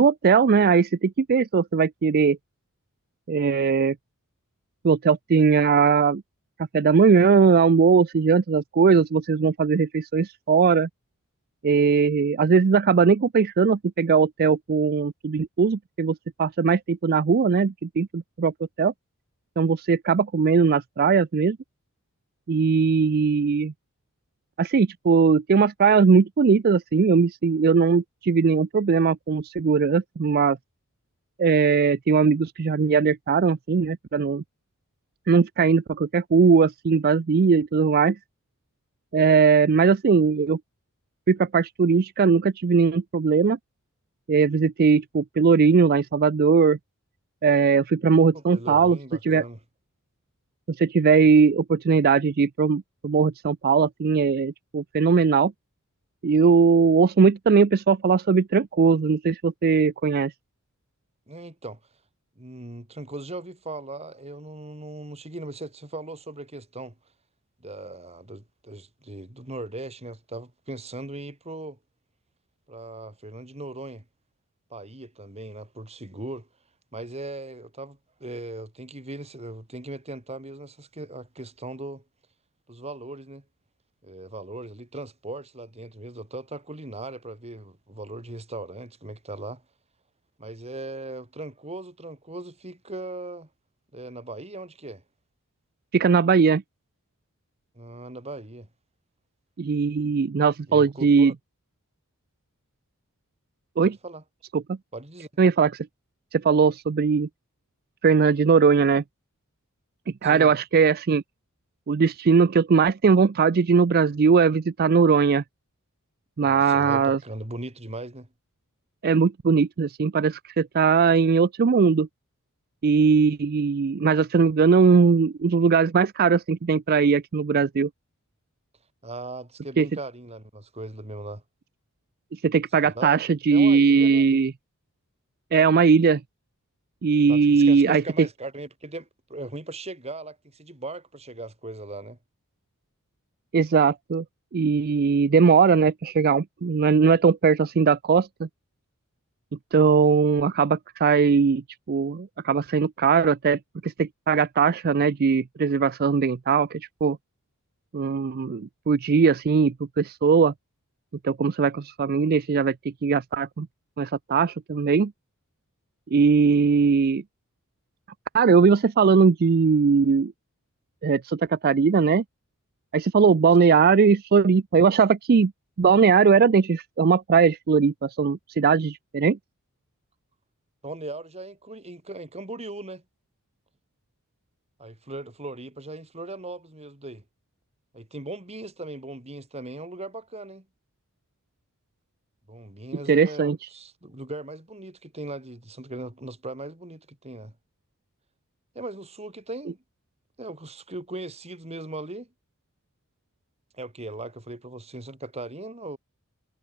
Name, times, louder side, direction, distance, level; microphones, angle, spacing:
voice 1, 0.0-2.4 3.3-4.0 4.8-6.2 6.7-10.9 11.6-18.9 19.6-21.6 22.5-23.7 24.6-30.6 31.4-34.4 35.3-38.2 39.1-40.6 41.3-43.6 44.3-46.8 47.4-49.0 49.2-49.4 50.7-55.5 56.2-60.3 95.9-96.6 99.6-101.3 103.8-103.9 104.5-104.8 105.4-105.9 106.3-107.3 108.0-109.0 110.2-111.2 111.9-115.4 116.4-117.2 119.0-122.1 122.8-127.9 129.8-129.9 132.3-134.5 135.5-136.2 137.0-138.0 143.5-144.2 144.5-148.5 149.7-151.6 151.9-157.2 157.9-160.5 161.2-162.7 163.0-163.7 164.0-165.1 166.1-167.2 168.3-170.3 171.0-172.2 172.9-175.5 175.8-179.4 193.1-193.6, right 5 dB, 45° right, 0.4 m, -19 dB
voice 2, 48.3-49.6 61.3-61.8 62.4-66.9 67.6-71.8 72.7-74.0 74.7-76.5 76.9-82.0 82.7-83.4 84.0-89.6 90.4-93.5 93.9-95.0 97.7-98.7 100.7-101.3 103.8-104.2 104.9-105.3 110.2-110.5 116.4-118.3 129.0-131.4 132.8-134.3 137.3-142.2 173.6-173.8 180.8-183.0 184.8-187.2 187.9-190.6 192.5-197.5 198.7-199.8 200.4-202.3 203.8-206.0, right 2 dB, 30° right, 3.3 m, -38 dB
head